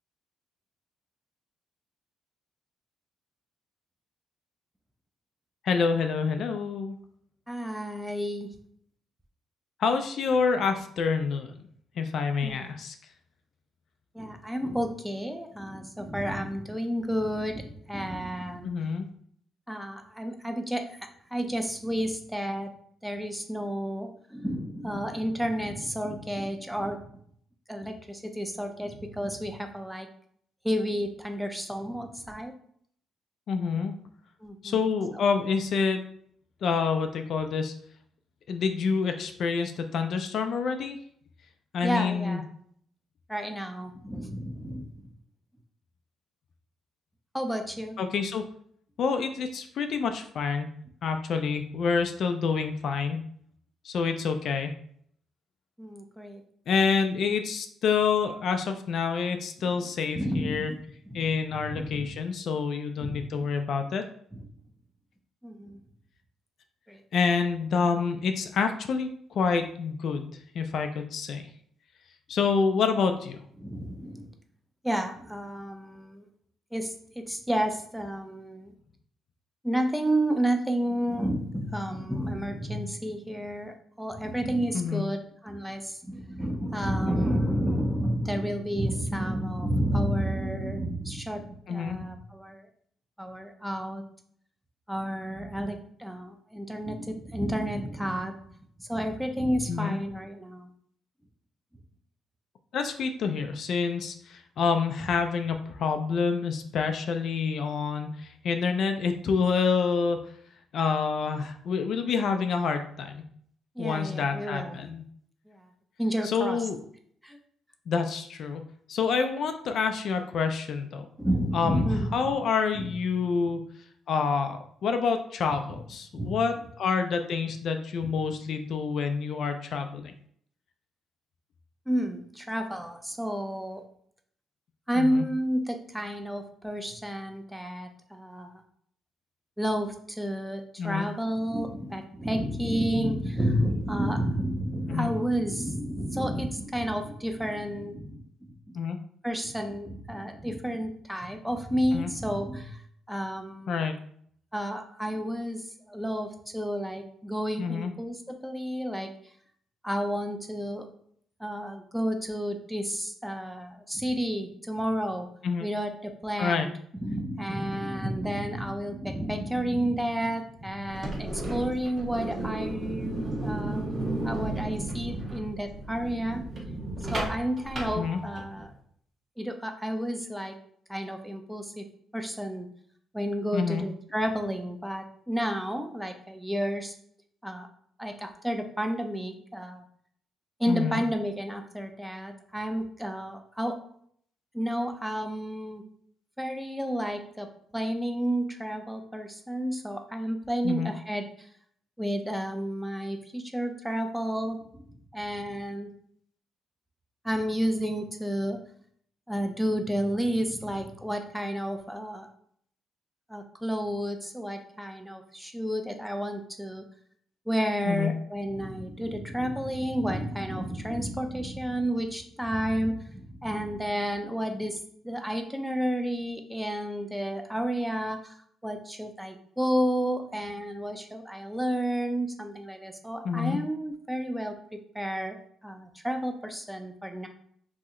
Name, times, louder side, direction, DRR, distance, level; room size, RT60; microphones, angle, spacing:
voice 1, 5.6-7.0 9.8-11.6 12.0-12.9 18.6-19.1 33.5-33.9 34.6-36.0 36.6-37.7 38.5-41.0 41.7-42.4 48.0-48.4 49.0-50.7 51.0-53.2 53.8-54.7 56.7-60.7 61.1-64.0 67.1-69.1 69.4-71.4 72.3-73.4 84.7-85.0 91.7-92.0 99.7-99.9 102.7-110.2 110.7-113.2 113.8-115.0 116.2-116.8 117.9-118.6 118.9-121.1 121.5-123.6 124.1-130.1 135.0-135.3 140.8-141.1 144.9-145.1 148.8-149.0 151.9-152.1 153.7-154.0 157.6-157.9 165.4-165.7 166.4-166.7 177.9-178.2 183.5-183.8 190.7-191.0 200.6-200.9 217.9-218.1 233.2-233.6, left 5 dB, 65° left, 7 dB, 0.3 m, -27 dB
voice 2, 7.5-8.5 12.4-12.7 14.1-18.7 19.7-22.7 23.0-27.0 27.7-30.1 30.6-32.5 34.4-34.9 41.8-42.5 43.3-45.1 47.3-48.0 55.8-56.4 60.1-60.8 61.1-62.1 63.0-63.5 64.3-64.4 65.4-65.8 66.9-67.0 73.6-74.3 74.8-76.3 76.7-78.7 79.6-92.7 93.2-94.0 94.9-98.4 98.8-100.7 113.8-114.8 115.5-115.7 116.0-116.7 117.2-117.4 121.2-122.3 122.7-122.9 126.1-126.4 128.0-128.1 131.9-133.8 134.9-138.6 139.6-148.8 149.2-152.8 153.1-153.8 154.5-159.1 159.8-160.9 161.4-165.3 165.6-173.8 174.2-176.4 177.1-178.7 179.4-180.6 180.9-181.8 182.1-182.7 183.1-186.9 187.4-187.7 188.0-189.8 190.6-193.8 194.5-195.8 196.4-197.5 197.7-201.2 202.0-205.9 207.2-208.6 209.3-212.3 213.3-216.8 217.5-224.8 225.0-228.4 228.6-234.5 234.9-235.4 235.6-237.3, equal, 5° right, 5 dB, 0.4 m, -31 dB
sound 1, 170.8-178.7, right 1 dB, 35° right, 0.8 m, -34 dB
2.7 x 2.0 x 3.6 m, 0.63 s
cardioid pair, 90°, 0 cm